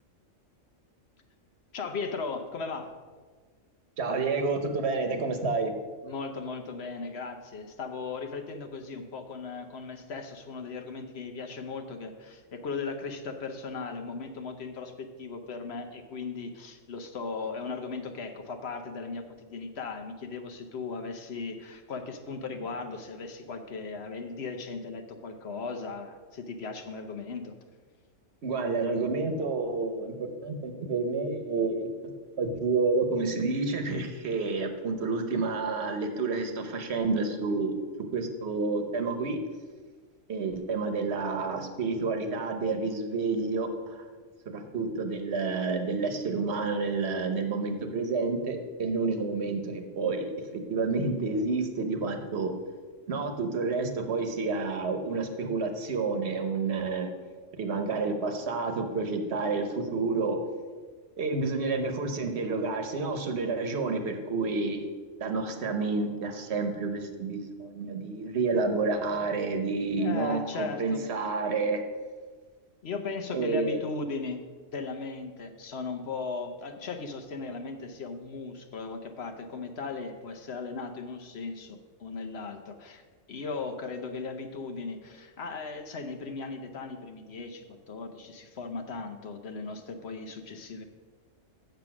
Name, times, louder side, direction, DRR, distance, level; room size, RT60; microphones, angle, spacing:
voice 1, 1.7-2.9 6.0-27.5 70.0-71.1 72.8-74.4 74.7-83.0 83.3-90.8, left 4 dB, 60° left, 6 dB, 1.0 m, -37 dB
voice 2, 4.0-5.7 28.4-31.9 32.4-37.8 38.1-39.4 40.3-44.0 44.5-52.5 53.1-57.1 57.5-60.4 61.2-64.8 65.2-71.8 73.3-73.8, right 3 dB, 60° right, 6 dB, 1.2 m, -29 dB
8.0 x 7.0 x 6.0 m, 1.5 s
omnidirectional pair, 1.3 m